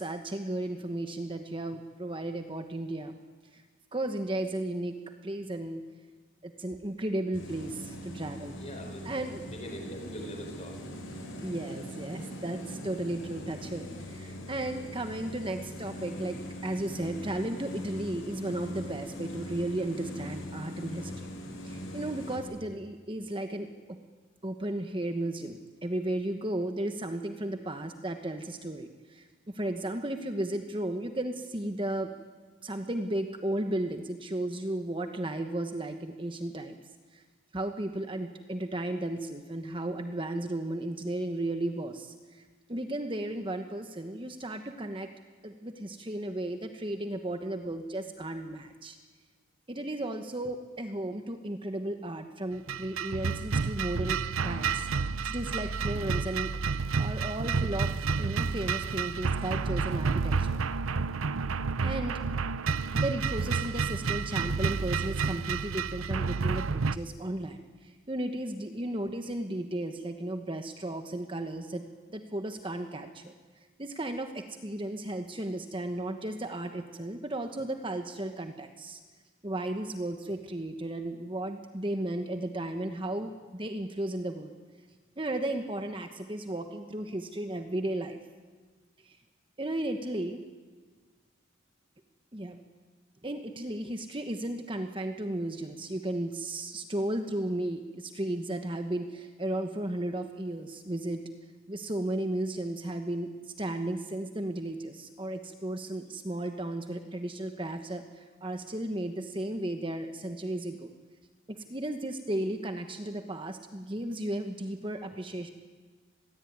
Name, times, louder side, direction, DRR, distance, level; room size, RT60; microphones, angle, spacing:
voice 1, 0.0-3.2 3.5-3.6 3.9-5.8 6.4-8.5 9.0-9.5 11.3-21.3 21.6-24.0 24.4-32.1 32.6-36.8 37.1-37.2 37.5-42.4 42.7-45.1 45.4-49.0 49.7-56.5 57.0-60.6 61.8-62.2 62.9-73.3 73.8-79.0 79.4-84.5 85.2-88.2 89.0-89.2 89.6-90.4 92.3-92.6 93.2-101.2 101.7-103.3 103.6-110.9 111.5-115.5, right 1 dB, 25° right, 6 dB, 1.2 m, -34 dB
sound 1, 7.3-22.4, equal, 70° left, 6.9 m, -41 dB
voice 2, 8.5-9.1 9.5-10.8 11.7-11.8 12.1-12.2, equal, 30° left, 4 dB, 5.1 m, -42 dB
sound 2, 52.7-67.0, right 5 dB, 85° right, 0.7 m, -30 dB
26.5 x 21.5 x 9.6 m, 1.4 s
head